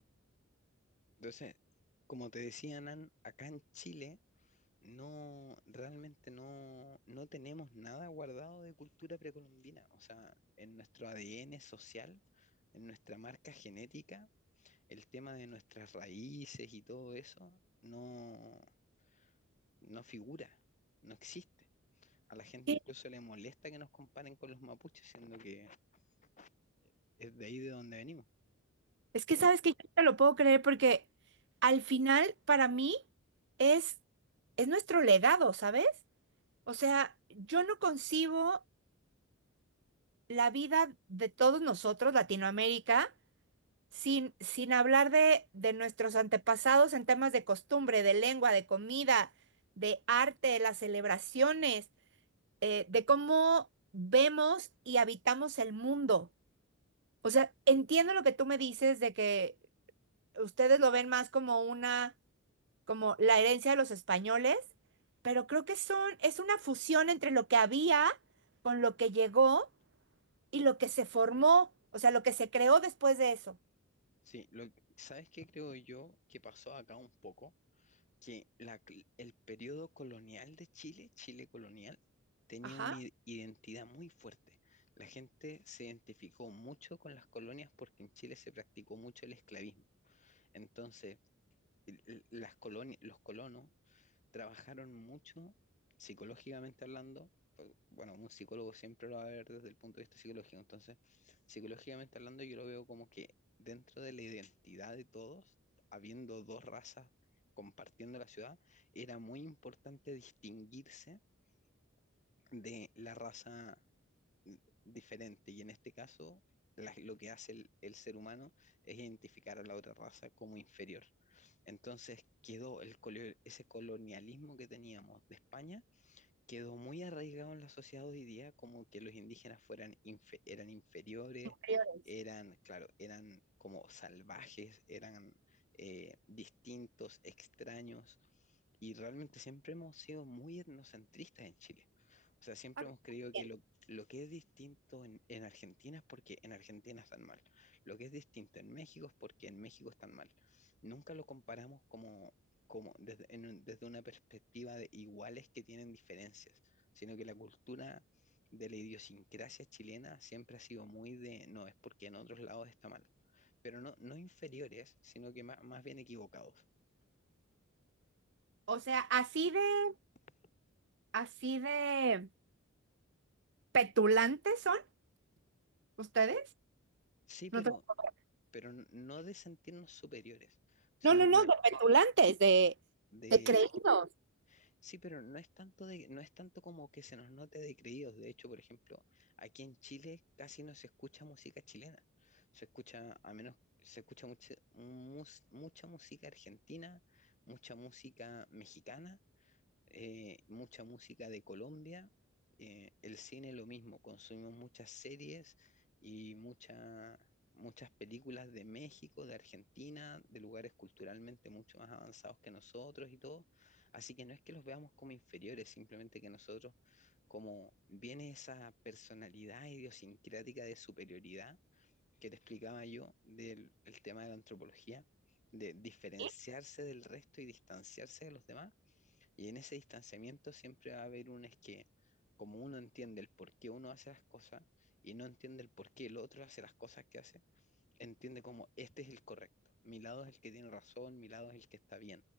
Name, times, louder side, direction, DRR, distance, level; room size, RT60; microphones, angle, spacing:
voice 1, 1.2-1.6 2.1-4.2 4.4-14.3 14.6-18.7 19.1-19.3 19.8-20.6 21.0-21.5 22.0-25.8 26.4-26.5 27.2-28.2 29.3-29.5 74.3-74.7 75.0-77.5 77.8-82.0 82.5-91.2 91.9-95.5 96.0-97.3 97.6-103.3 103.6-105.5 105.9-107.1 107.6-111.2 112.5-113.8 114.5-114.6 114.9-116.4 116.8-131.8 132.1-138.2 138.8-143.6 143.9-152.3 152.7-158.0 158.5-163.0 163.3-166.6 177.3-177.8 178.5-181.5 183.1-183.6 184.5-193.6 193.8-199.6 199.9-202.1 202.6-207.2 207.5-221.9 222.2-225.0 225.5-228.7 229.0-229.1 229.4-231.8 232.4-237.3 238.0-239.5 239.8-242.2, left 2 dB, 35° left, 7.0 m, -51 dB
voice 2, 29.1-31.0 31.6-33.0 33.6-33.9 34.6-35.9 36.7-38.6 40.3-43.1 44.0-49.3 49.8-51.8 52.6-53.7 53.9-56.3 57.2-59.5 60.4-62.1 62.9-64.6 65.2-68.2 68.6-69.7 70.5-73.5 82.8-83.0 131.7-132.0 168.7-169.9 171.1-172.3 173.7-174.8 176.0-176.5 177.5-177.8 181.0-182.7 183.3-184.1 226.2-226.3, right 4 dB, 60° right, 0.9 m, -29 dB
open air
head